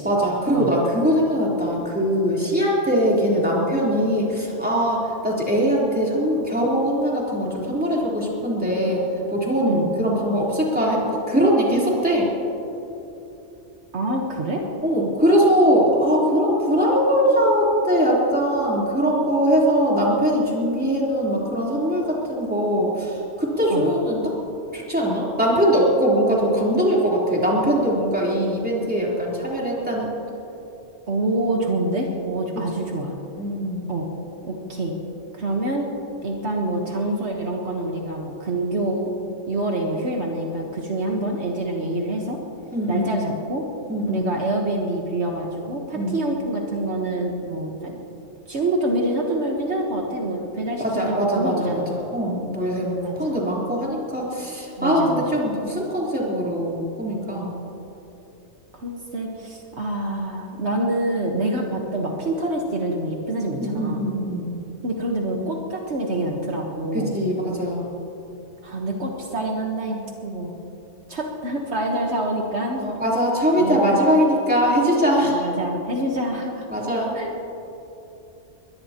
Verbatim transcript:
맞아. 그리고 나 그거 생각났다. 그 시한 때 걔네 남편이 아, 나 애한테 선, 결혼 선물 같은 걸 좀 선물해주고 싶은데 뭐 좋은 그런 방법 없을까? 그런 얘기 했었대. 아, 그래? 어, 그래서 아, 그런 브라이덜 샤워 때 약간 그런 거 해서 남편이 준비해놓은 막 그런 선물 같은 거 그때 어. 주면은 딱 좋지 않아? 남편도 없고 뭔가 더 감동일 것 같아. 남편도 뭔가 이 이벤트에 약간 참여를 했다는. 오, 좋은데? 오, 아주 좋아. 음. 어, 오케이. 그러면 일단 뭐 장소 이런 거는 우리가 뭐 근교 유월에 뭐 휴일 만나니까 그 중에 한번 엘지랑 얘기를 해서 음. 날짜를 잡고 음. 우리가 에어비앤비 빌려가지고 파티용품 같은 거는 뭐 지금부터 미리 사두면 괜찮을 것 같아. 뭐 배달 시간 맞아, 맞아, 맞아, 맞아. 어, 뭐 요새 쿠폰도 많고 하니까 아, 근데 좀 무슨 컨셉으로 꾸밀까? 컨셉 아 나는 내가 봤던 막 핀터레스트 이런 좀 예쁜 사진 많잖아. 음. 근데 그런데 보면 꽃 같은 게 되게 많더라고. 그치, 맞아. 아, 근데 꽃 비싸긴 한데 뭐첫 브라이덜 샤워니까. 어, 맞아, 처음이자 마지막이니까 해주자. 맞아, 해주자. 맞아.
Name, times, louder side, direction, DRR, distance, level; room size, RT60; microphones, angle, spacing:
voice 1, 0.0-12.3 14.8-24.4 24.7-30.1 32.5-32.6 33.4-33.8 42.7-43.1 43.9-44.3 45.9-46.2 50.8-57.6 61.5-61.6 63.6-64.5 66.9-67.9 72.8-75.4 76.7-77.1, equal, 5° right, -5 dB, 3.6 m, -21 dB
voice 2, 13.9-14.6 23.7-23.9 31.1-33.2 33.9-34.1 34.4-34.9 35.3-35.9 36.2-39.1 39.5-42.4 42.9-43.6 44.1-48.0 48.5-51.9 53.0-53.3 54.8-55.2 58.7-64.1 64.8-67.2 68.6-70.5 71.1-72.8 73.5-74.0 75.2-76.7 77.1-77.3, right 1 dB, 65° right, 0 dB, 1.6 m, -26 dB
22.0 x 21.0 x 3.0 m, 2.9 s
omnidirectional pair, 1.2 m